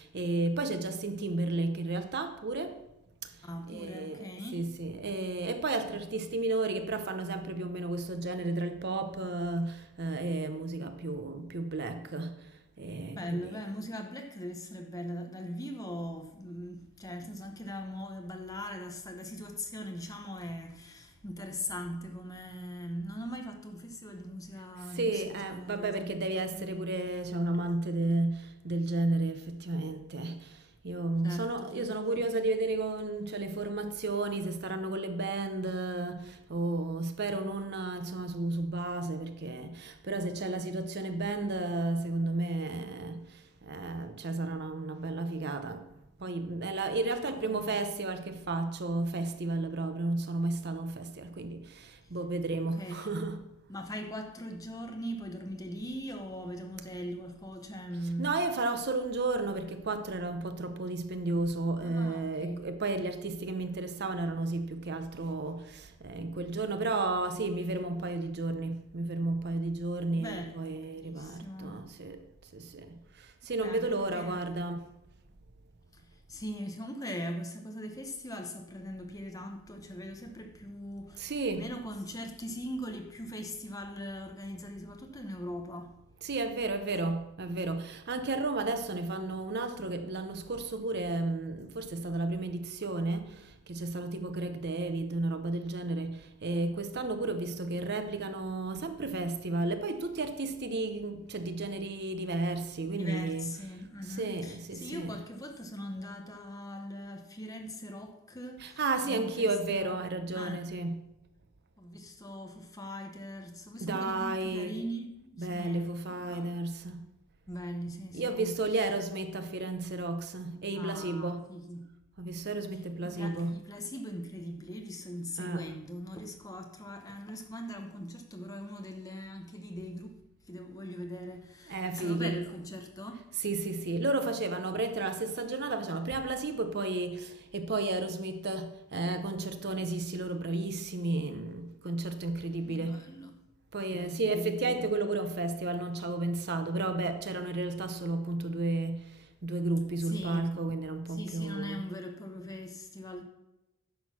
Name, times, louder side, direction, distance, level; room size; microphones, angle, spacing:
voice 1, 0.0-2.9 3.2-3.4 3.7-13.6 24.9-45.9 46.2-53.4 58.2-72.2 72.5-74.9 81.2-81.7 86.2-103.5 104.2-105.2 108.6-111.0 113.8-114.8 115.4-117.1 118.1-121.5 122.2-123.6 125.4-125.7 131.7-132.4 133.4-143.1 143.7-151.8, right 2 dB, 50° right, 0.7 m, -33 dB
voice 2, 3.4-4.7 13.1-26.2 26.5-26.7 31.2-32.2 47.3-47.8 52.5-53.1 53.7-58.3 61.8-62.7 70.1-71.8 73.6-74.5 75.9-76.0 76.3-86.0 102.9-110.0 110.3-110.7 111.8-116.0 116.2-116.5 117.5-118.6 120.7-121.9 123.0-130.2 130.5-133.3 142.6-143.3 143.9-144.9 150.0-150.5 151.1-153.2, equal, 15° left, 1.0 m, -41 dB
10.5 x 6.4 x 5.9 m
head